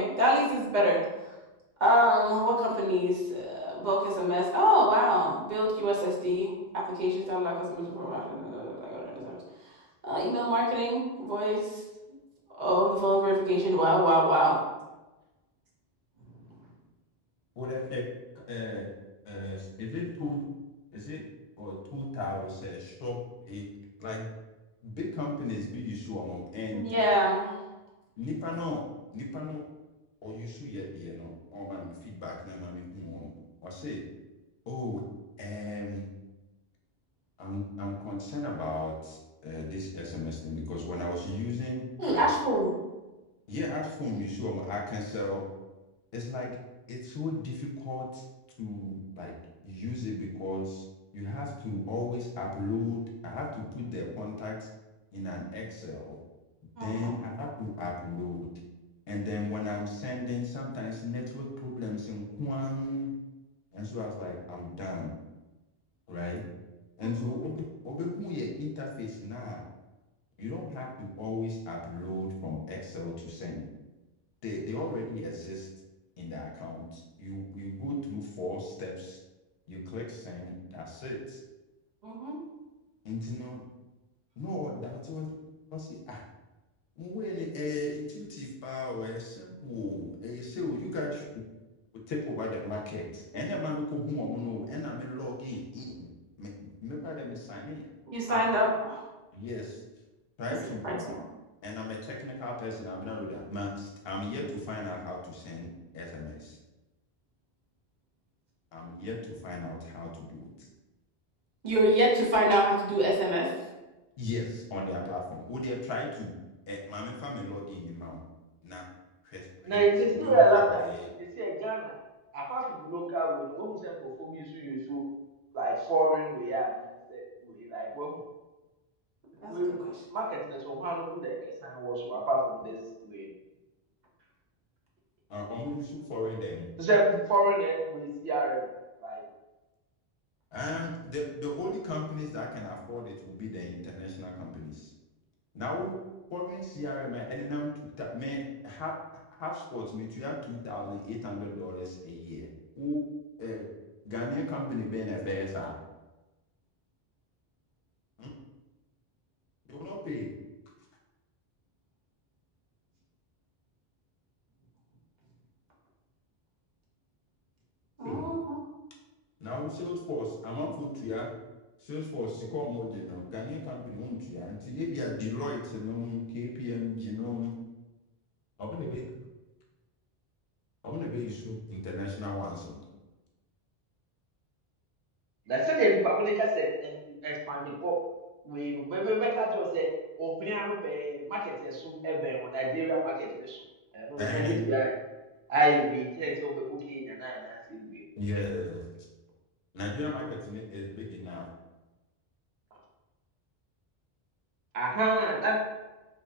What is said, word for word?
Dally's is better. Um, what companies? Uh, bulk is a mess. Oh wow, build U S S D applications that allow customers to provide uh, email marketing, voice, oh, phone verification. Wow, wow, wow. What if they, uh, uh, is it two? Is it or two towers? Uh, shop it like big companies be issue among and yeah. Nipa no, nipa no, or you should yet you know, or man feedback na man or say, oh, um, I'm I'm concerned about uh, this S M S thing because when I was using mm, Ashphone, yeah, Ashphone, you sure I can sell. It's like it's so difficult to like use it because you have to always upload. I have to put the contacts in an Excel. Then I have to upload, and then when I'm sending, sometimes network problems in one, and so I was like, I'm done, right? And so over your interface now, you don't have to always upload from Excel to send. They they already exist in the account. You you go through four steps. You click send. That's it. Mm-hmm. And you know, no, that was was it. Ah. Well, a intuitive power, simple. So you guys will take over the market. And I'm going to go home and I'm going to log in. Remember them sign in. You signed up? Yes. Right. And I'm a technical person. I'm not with that. I'm yet to find out how to send S M S. I'm yet to find out how to do it. You're yet to find out how to do S M S? Yes, on their platform. Would they try to? My family log in now. Now, now it's still a lot. It's a Ghana. Apart from local, we know who perform use you like foreign way and way like well. That's a good question. Marketing so one of the sign was apart from this way. Uh, who foreign then? So foreign and with C R M like. Um, the the only companies that can afford it will be the international companies. Now, foreign C R M and them to me half half sports me to have two thousand eight hundred dollars a year. Who uh, Ghanaian company being a better. Hmm? You will not pay. Mm-hmm. Now Salesforce, I'm not put to Salesforce, Secure Model, Ghanaian company won't be until maybe a Deloitte, no K P M G, no. I want to be, I want to be international ones. That's what the public said and expanding up. We no baby catch us say open up a market so ebe on Nigeria market so. No, I maintain so be cooking and I see. Yeah, Nigeria market is big enough. Aha, that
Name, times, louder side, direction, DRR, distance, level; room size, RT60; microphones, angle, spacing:
voice 1, 0.0-1.4 1.8-9.8 10.0-11.8 12.6-14.6 26.7-27.6 42.0-42.8 56.8-57.2 67.0-67.4 82.0-82.4 98.1-99.0 100.8-101.2 111.6-113.5 129.4-129.5 168.0-168.6, equal, 50° right, -4 dB, 0.7 m, -26 dB
voice 2, 17.6-18.1 18.4-18.9 19.2-20.5 20.9-21.3 21.6-23.7 24.0-24.3 24.8-26.8 28.2-28.8 29.1-29.6 30.2-33.3 33.6-34.0 34.7-35.0 35.4-36.1 37.4-42.3 43.5-45.5 46.1-46.6 46.9-48.2 48.6-49.4 49.6-50.8 51.1-54.7 55.1-56.2 56.8-58.5 59.1-63.1 63.7-65.1 66.1-66.4 67.0-69.6 70.4-73.7 74.4-75.7 76.2-79.2 79.7-81.4 83.0-83.6 84.4-85.3 85.7-86.2 87.0-91.3 91.9-96.1 96.4-97.9 98.3-98.4 99.3-99.8 100.4-100.8 101.6-106.6 108.7-110.7 114.2-116.3 116.7-118.2 118.6-118.8 119.2-121.1 135.3-136.7 140.5-144.9 145.5-145.9 146.3-152.5 152.8-153.0 153.4-153.7 154.0-155.8 158.2-158.3 159.7-160.3 168.0-168.3 169.4-171.3 171.8-177.5 178.6-179.1 180.8-182.9 194.2-194.7 198.2-198.9 199.7-201.5, left 2 dB, 75° left, -1 dB, 0.8 m, -36 dB
voice 3, 119.6-120.8 121.2-121.9 122.3-125.0 125.5-128.2 129.4-129.8 130.1-133.3 136.8-138.6 139.0-139.2 185.5-188.0 188.4-189.9 190.2-193.6 193.9-194.9 195.5-198.0 204.7-205.6, right 1 dB, 80° right, -2 dB, 0.9 m, -29 dB
2.6 x 2.1 x 2.4 m, 1.1 s
omnidirectional pair, 1.0 m